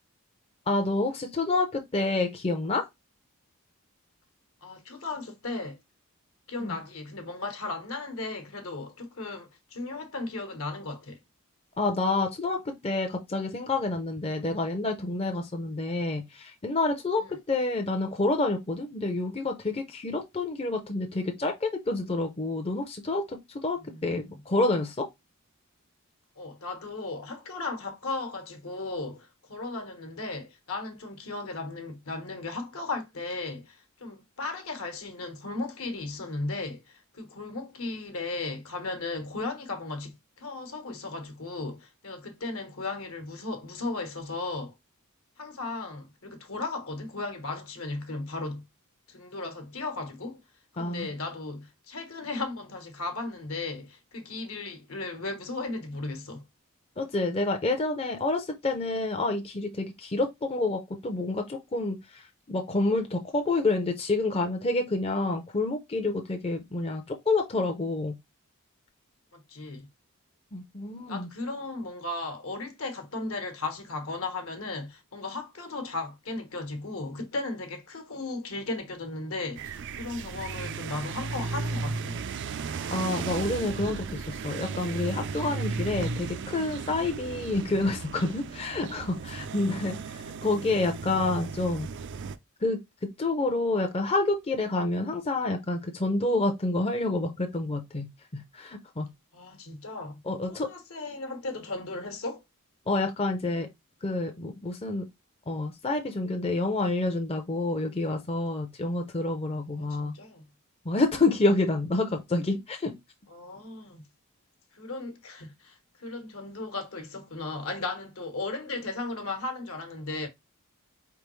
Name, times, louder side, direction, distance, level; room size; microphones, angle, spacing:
voice 1, 0.7-2.9 6.6-6.8 11.8-25.1 50.8-51.1 57.0-68.2 70.5-71.3 82.9-91.9 92.6-92.8 93.2-98.1 98.3-99.1 100.3-100.7 102.9-103.7 104.0-105.0 105.5-110.1 110.8-112.9, left 2 dB, 25° left, 0.6 m, -28 dB
voice 2, 4.6-5.8 6.5-11.2 17.2-17.4 23.8-24.4 26.4-44.7 45.4-48.6 49.1-50.4 50.8-56.4 69.3-69.9 71.1-82.2 89.5-89.8 99.3-100.2 100.5-102.4 109.8-110.4 113.3-114.0 114.7-120.3, left 3 dB, 70° left, 1.2 m, -36 dB
sound 1, 79.6-92.4, right 4 dB, 55° right, 0.4 m, -35 dB
4.5 x 3.5 x 3.1 m
head